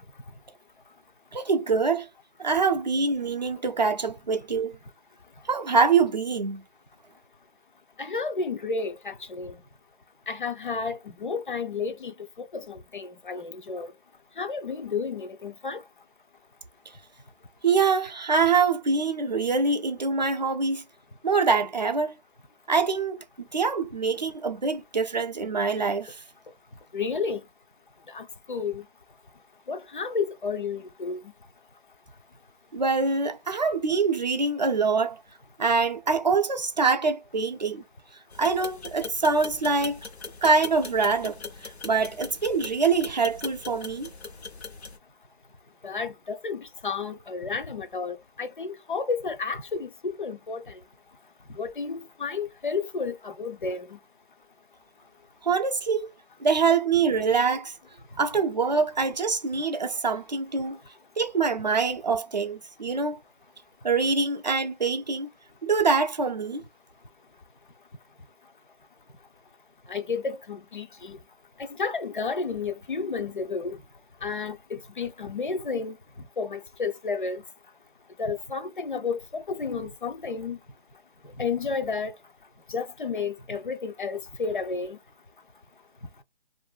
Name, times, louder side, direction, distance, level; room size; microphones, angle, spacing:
voice 1, 1.3-2.1 2.4-4.8 5.5-6.6 17.6-20.8 21.2-22.1 22.7-26.2 32.7-35.2 35.6-37.8 38.4-40.0 40.4-41.4 41.8-44.1 55.4-56.1 56.4-57.7 58.2-60.8 61.2-63.2 63.8-65.3 65.6-66.6, right 4 dB, 45° right, 0.4 m, -24 dB
voice 2, 8.0-9.5 10.3-13.9 14.4-15.8 26.9-27.4 28.1-28.8 29.7-31.2 45.8-50.6 51.6-54.0 69.9-71.2 71.8-73.8 74.2-76.0 76.4-77.4 78.2-80.6 81.4-82.1 82.7-85.0, left 4 dB, 50° left, 0.5 m, -31 dB
sound 1, 38.3-45.0, left 4 dB, 90° left, 0.9 m, -40 dB
2.8 x 2.5 x 2.3 m
figure-of-eight pair, 175°, 31 cm